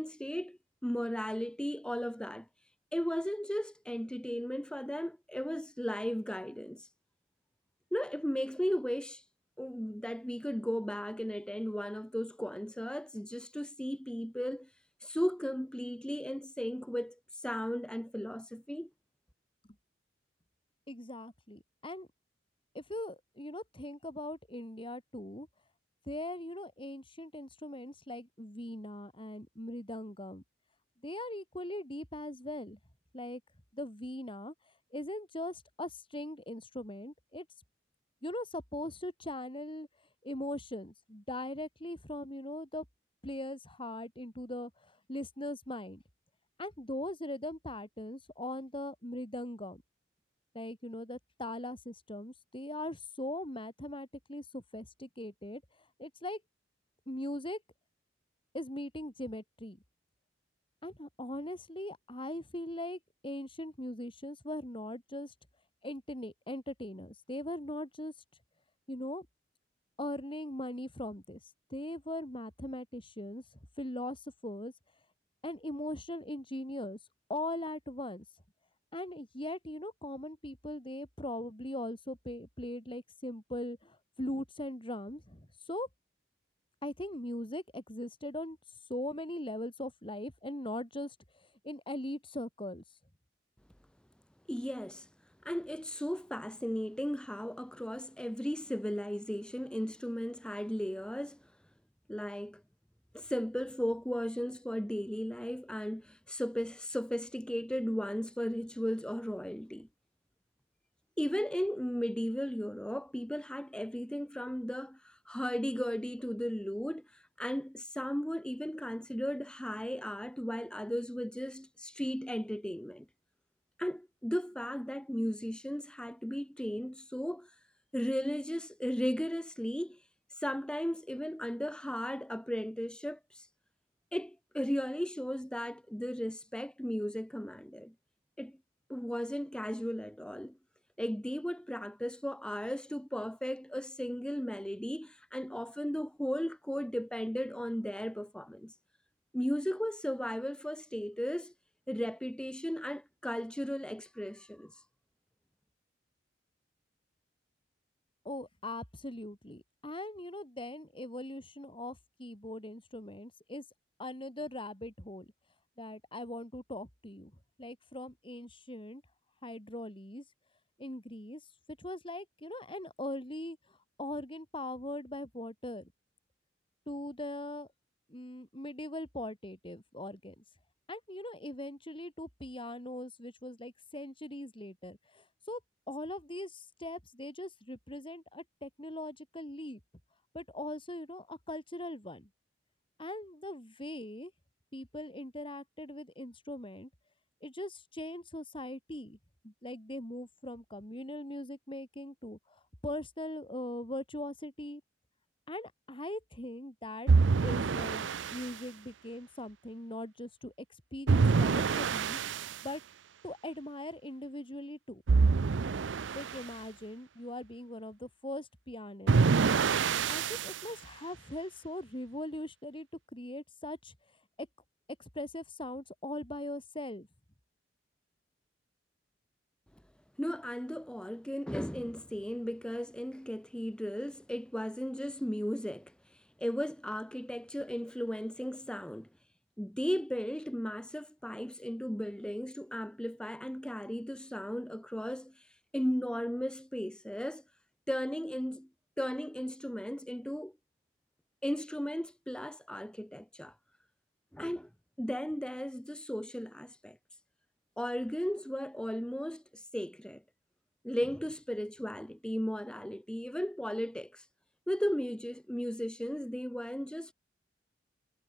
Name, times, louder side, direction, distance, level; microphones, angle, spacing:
voice 1, 0.0-6.9 7.9-9.3 9.6-18.9 94.5-95.1 95.4-101.5 102.1-102.6 103.1-109.9 111.2-123.1 123.8-127.6 127.9-133.5 134.1-137.9 138.4-138.6 138.9-140.6 141.0-148.8 149.3-151.5 151.9-154.8 230.2-239.1 239.6-247.4 247.9-248.7 249.0-250.5 251.4-253.5 254.3-254.7 255.0-257.2 257.8-260.2 260.8-264.3 264.7-267.1, equal, 5° left, 1.2 m, -36 dB
voice 2, 20.9-22.1 22.7-25.5 26.1-30.4 31.0-32.8 33.1-33.4 33.7-34.5 34.9-37.5 38.2-39.9 40.2-42.8 43.2-46.0 46.6-49.8 50.5-55.6 56.0-56.4 57.1-57.6 58.5-59.8 60.8-65.3 65.8-68.1 68.9-69.3 70.0-71.4 71.7-73.4 73.8-74.7 75.4-77.0 77.3-78.3 78.9-85.9 86.8-88.6 88.9-92.8 158.2-163.6 164.0-165.3 165.8-167.3 167.6-169.0 169.4-170.2 170.8-171.4 171.7-175.9 176.9-177.7 178.1-180.4 180.9-185.6 185.9-189.8 190.3-192.3 193.0-194.3 194.7-196.9 197.4-199.2 199.4-204.8 205.5-207.1 207.4-210.7 210.9-212.2 212.6-212.8 213.2-215.0 216.1-219.2 220.1-224.0 224.4-224.5 225.0-227.1, left 1 dB, 30° left, 5.7 m, -41 dB
sound 1, 207.1-208.5 211.1-212.6 215.1-216.4 219.1-220.6, right 4 dB, 90° right, 0.5 m, -26 dB
head